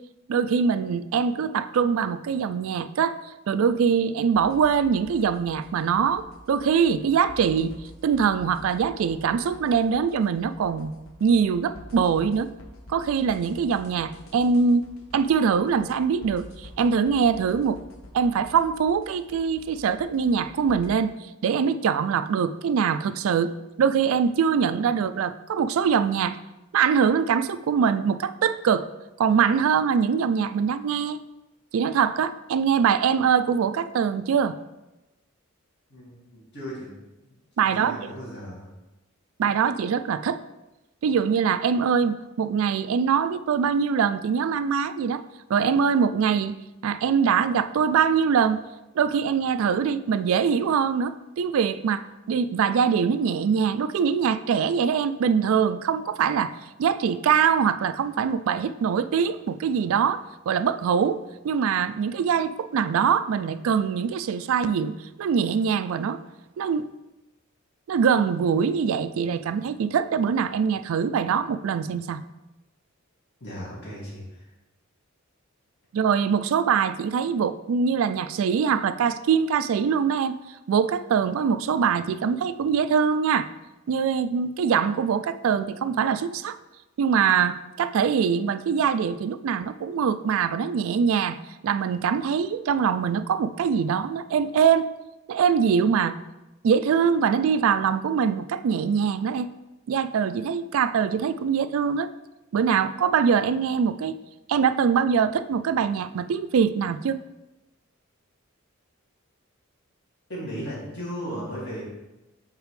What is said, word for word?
Đôi khi mình em cứ tập trung vào một cái dòng nhạc á, rồi đôi khi em bỏ quên những cái dòng nhạc mà nó đôi khi cái giá trị tinh thần hoặc là giá trị cảm xúc nó đem đến cho mình nó còn nhiều gấp bội nữa. Có khi là những cái dòng nhạc em em chưa thử làm sao em biết được. Em thử nghe thử một em phải phong phú cái cái cái sở thích nghe nhạc của mình lên để em mới chọn lọc được cái nào thực sự. Đôi khi em chưa nhận ra được là có một số dòng nhạc nó ảnh hưởng đến cảm xúc của mình một cách tích cực, còn mạnh hơn là những dòng nhạc mình đang nghe. Chị nói thật á, em nghe bài Em Ơi của Vũ Cát Tường chưa? Ừ, chưa chị. Bài đó bài đó chị rất là thích. Ví dụ như là Em Ơi một ngày em nói với tôi bao nhiêu lần, chị nhớ mang má gì đó. Rồi Em Ơi một ngày à, em đã gặp tôi bao nhiêu lần. Đôi khi em nghe thử đi, mình dễ hiểu hơn nữa. Tiếng Việt mà đi và giai điệu nó nhẹ nhàng. Đôi khi những nhạc trẻ vậy đó em, bình thường, không có phải là giá trị cao hoặc là không phải một bài hit nổi tiếng, một cái gì đó gọi là bất hủ, nhưng mà những cái giây phút nào đó mình lại cần những cái sự xoa dịu nó nhẹ nhàng và nó nó nó gần gũi như vậy. Chị lại cảm thấy chị thích đó. Bữa nào em nghe thử bài đó một lần xem sao. Dạ ok chị. Rồi một số bài chị thấy Vũ như là nhạc sĩ hoặc là ca, kim ca sĩ luôn đó em, Vũ Cát Tường có một số bài chị cảm thấy cũng dễ thương nha. Như cái giọng của Vũ Cát Tường thì không phải là xuất sắc, nhưng mà cách thể hiện và cái giai điệu thì lúc nào nó cũng mượt mà và nó nhẹ nhàng, là mình cảm thấy trong lòng mình nó có một cái gì đó nó êm êm, nó êm dịu mà dễ thương và nó đi vào lòng của mình một cách nhẹ nhàng đó em. Giai từ chị thấy, ca từ chị thấy cũng dễ thương đó. Bữa nào có bao giờ em nghe một cái, em đã từng bao giờ thích một cái bài nhạc mà tiếng Việt nào chưa? Em nghĩ là chưa, bởi vì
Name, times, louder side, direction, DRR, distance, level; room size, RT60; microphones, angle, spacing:
voice 1, 0.3-3.2 3.5-7.7 8.0-10.9 11.2-12.5 12.9-14.9 15.1-17.8 18.1-21.1 21.4-23.5 23.8-26.4 26.7-28.9 29.2-31.2 31.7-34.5 37.6-38.1 39.4-40.4 41.0-45.2 45.5-46.5 46.8-48.6 49.0-56.5 56.8-61.2 61.4-66.2 66.6-66.9 67.9-72.2 75.9-80.3 80.7-83.5 83.9-86.6 87.0-91.4 91.6-94.9 95.3-96.1 96.6-99.5 99.9-102.1 102.5-104.2 104.5-107.2, right 6 dB, 70° right, 13 dB, 0.3 m, -23 dB
sound 1, 4.3-20.9, left 1 dB, 80° left, 0.9 m, -47 dB
voice 2, 36.5-36.9 37.2-37.3 37.6-38.7 73.4-74.4 110.3-111.8, equal, 50° left, -6 dB, 2.3 m, -36 dB
8.1 x 4.1 x 3.2 m, 1.0 s
head